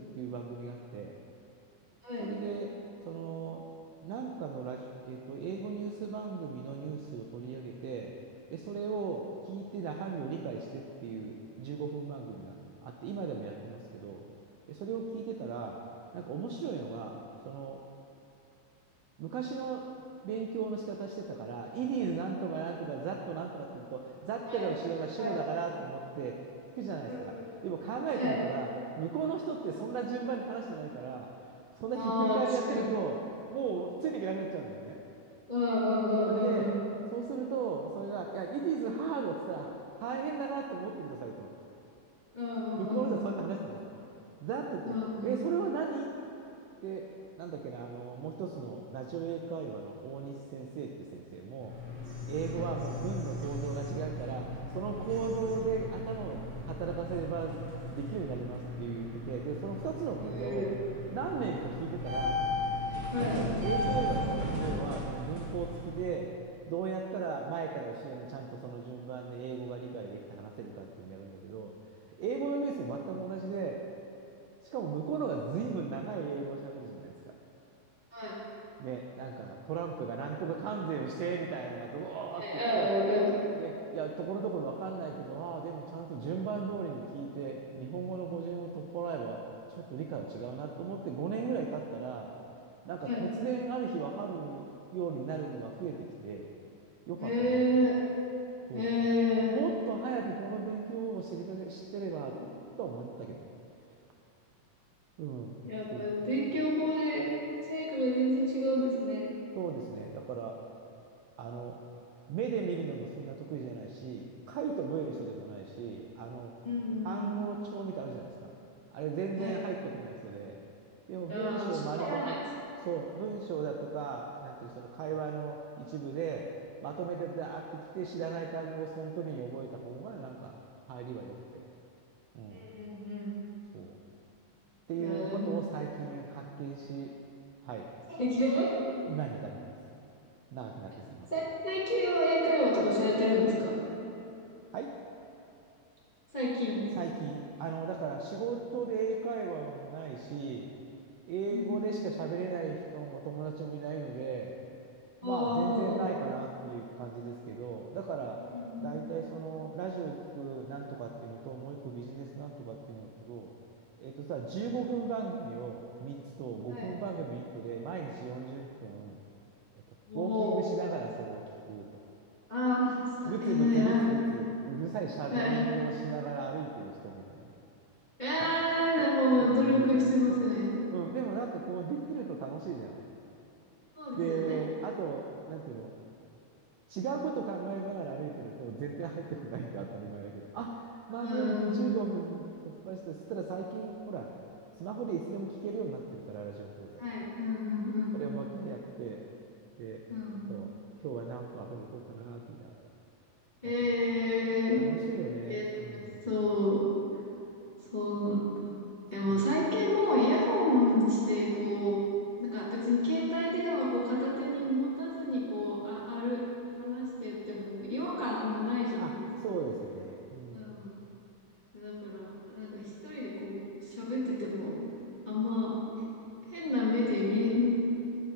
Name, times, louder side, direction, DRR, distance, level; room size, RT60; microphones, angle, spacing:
voice 1, 0.1-1.2 2.2-2.7 3.1-3.6 4.0-8.1 8.5-12.5 12.8-14.2 14.7-15.8 16.1-17.2 17.4-17.8 19.2-19.9 20.2-26.4 26.8-33.2 33.5-35.0 36.2-36.7 37.1-39.7 40.0-41.5 42.7-44.0 44.4-44.9 45.2-46.1 46.8-47.1 47.4-51.8 52.3-57.6 57.9-60.7 61.1-62.4 63.2-66.3 66.7-71.7 72.2-73.8 74.6-77.1 78.8-82.9 83.6-89.4 89.7-92.3 92.8-94.6 94.9-96.5 97.1-97.6 98.7-98.9 99.5-102.4 102.8-103.5 105.2-105.6 105.9-106.1 109.5-110.6 111.4-111.8 112.3-116.5 117.0-118.3 118.9-120.6 121.1-122.4 122.8-126.5 126.8-127.7 127.9-130.6 130.9-131.6 132.3-132.7 133.7-134.0 134.9-137.1 137.6-137.9 139.1-139.7 140.5-141.3 144.7-144.9 147.0-150.7 151.3-154.5 155.2-158.4 158.8-163.5 164.0-169.2 169.7-169.8 170.1-171.4 171.7-171.8 173.3-177.5 178.4-178.5 179.0-179.1 179.4-179.9 180.9-183.0 184.1-185.9 186.9-192.5 192.8-194.3 194.7-196.9 198.1-199.2 199.8-200.0 200.5-200.7 201.0-202.9 204.8-206.2 209.3-209.4 219.0-219.1 219.4-220.7, right 5 dB, 90° right, 2 dB, 1.4 m, -37 dB
voice 2, 27.1-27.4 28.1-28.4 31.9-32.4 32.7-32.8 35.5-36.8 42.3-43.3 44.8-45.3 52.5-52.6 60.3-60.7 63.1-63.4 78.1-78.4 82.4-83.3 93.1-93.2 97.2-97.9 98.7-99.5 102.3-102.5 105.6-107.2 107.7-109.3 116.6-117.3 119.4-119.6 121.3-121.7 121.9-122.4 132.5-133.3 135.0-135.6 138.1-138.7 141.3-143.7 146.3-146.8 151.5-151.8 155.2-156.0 158.5-159.0 166.7-166.9 170.1-170.5 172.5-174.1 175.3-175.7 178.2-180.8 183.9-184.6 191.1-191.8 197.0-198.2 200.1-200.5 203.6-204.8 205.5-205.6 206.2-206.9 207.9-208.7 209.1-212.0 212.4-216.4 216.8-219.3 220.5-220.9 221.7-223.5 223.8-224.8 225.3-225.7 226.5-227.8, left 1 dB, 30° left, -8 dB, 0.8 m, -30 dB
sound 1, 51.6-66.0, left 1 dB, 55° right, 2.1 m, -36 dB
17.0 x 5.7 x 3.4 m, 2.8 s
omnidirectional pair, 3.5 m